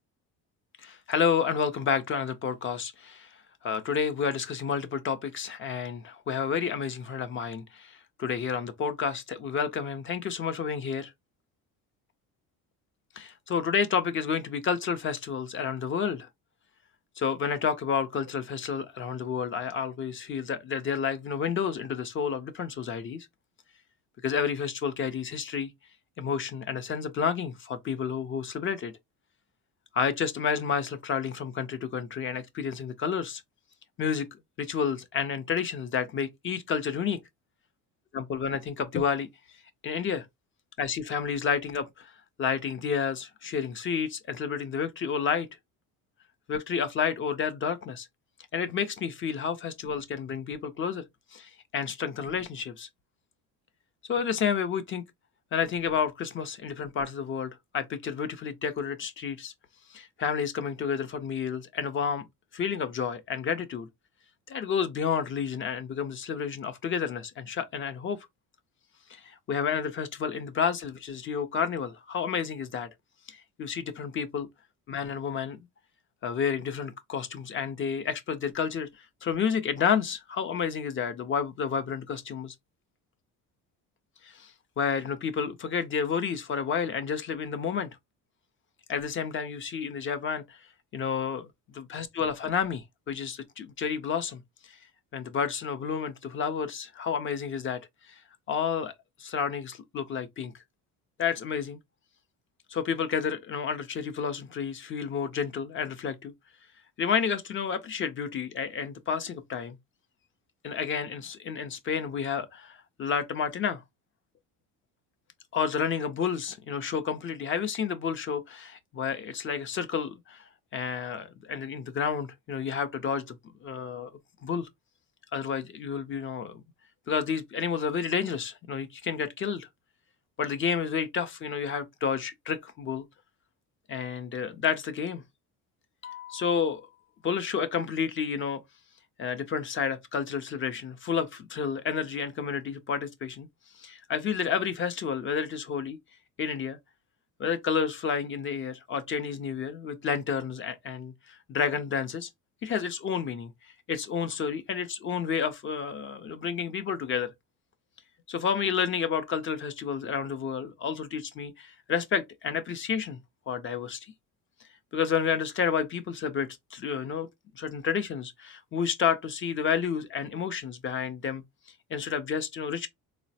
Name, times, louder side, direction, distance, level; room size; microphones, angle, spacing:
voice 1, 0.8-3.4 3.6-11.1 13.2-16.3 17.2-23.3 24.2-25.7 26.2-28.9 29.9-33.4 34.0-34.3 34.6-37.2 38.1-39.3 39.8-40.3 40.8-42.1 42.4-45.5 46.5-48.1 48.5-51.1 51.3-52.9 54.1-55.0 55.5-59.5 59.9-62.3 62.5-63.9 64.5-68.2 69.1-72.9 73.3-74.5 74.9-75.6 76.2-82.5 84.2-87.9 88.9-90.6 90.9-91.5 91.7-94.8 95.1-97.8 98.1-98.2 98.5-98.9 99.2-100.5 101.2-101.8 102.7-106.3 107.0-109.8 110.6-113.8 115.5-123.4 123.6-124.1 124.4-124.7 125.3-126.6 127.1-129.7 130.4-133.0 133.9-135.2 136.0-136.9 137.2-138.6 139.2-143.5 143.7-146.0 146.4-146.8 147.4-152.3 152.6-153.5 153.9-157.3 158.3-163.2 163.5-164.1 164.9-167.3 167.6-171.4 171.9-172.9, left 7 dB, 35° left, 0.4 m, -30 dB
3.9 x 2.0 x 2.6 m
cardioid pair, 140°, 38 cm